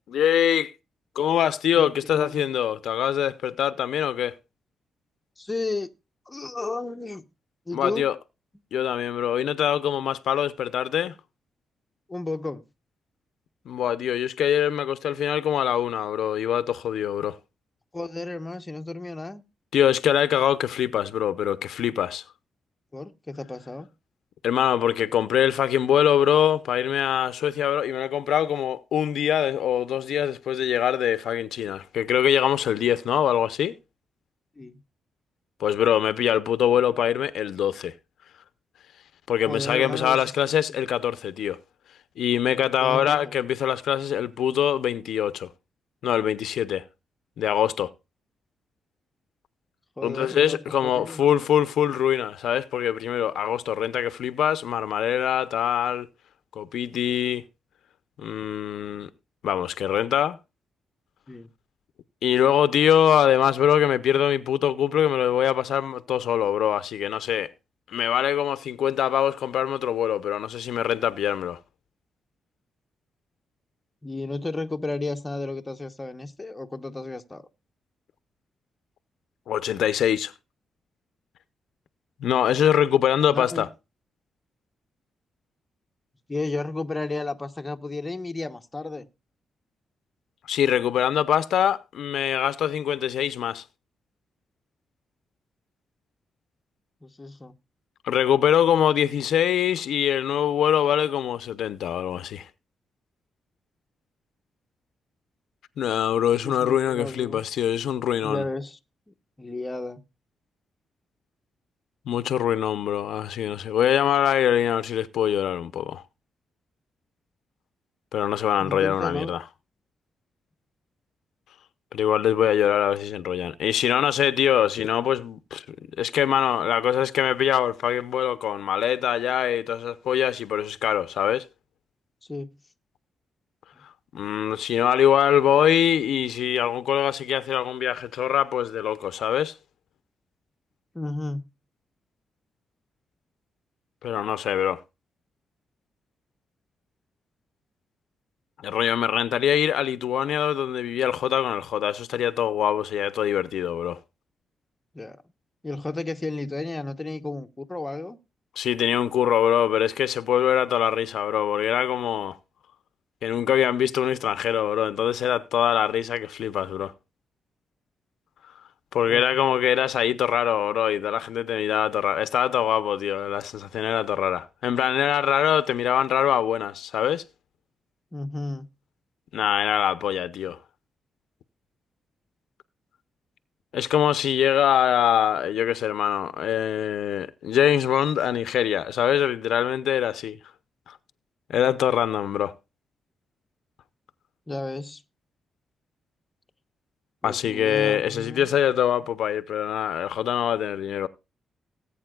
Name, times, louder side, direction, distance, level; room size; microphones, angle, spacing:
voice 1, 0.1-0.7 1.2-4.3 7.7-8.1 8.7-11.1 13.7-17.4 19.7-22.2 24.4-33.7 35.6-37.9 39.3-41.6 42.2-45.5 46.0-46.8 47.4-47.9 50.0-56.1 56.5-57.4 58.2-59.1 59.4-60.4 62.2-67.5 67.9-71.6 79.5-80.3 82.2-83.7 90.5-93.6 98.0-102.5 105.8-108.4 112.1-116.0 118.1-119.4 121.9-125.7 126.0-131.4 134.1-139.5 144.0-144.8 148.6-154.0 158.6-162.4 163.2-166.9 168.9-177.2 179.3-180.6 183.7-190.4 190.9-191.0 191.5-192.5 197.2-201.1, left 10 dB, 80° left, 0.7 m, -23 dB
voice 2, 1.8-2.4 5.4-5.9 6.3-7.2 7.7-8.1 12.1-12.6 17.9-19.4 22.9-23.9 34.6-34.8 39.5-40.3 42.8-43.3 50.0-51.2 61.3-61.5 74.0-77.5 83.3-83.7 86.3-89.1 97.0-97.5 106.4-107.4 108.2-108.8 109.1-110.0 118.6-119.3 132.3-132.5 140.9-141.4 154.9-155.2 155.6-158.2 169.1-169.4 178.1-178.7 194.5-195.0 197.2-198.5, left 2 dB, 15° left, 0.9 m, -33 dB
19.0 x 8.5 x 2.3 m
cardioid pair, 135°, 0 cm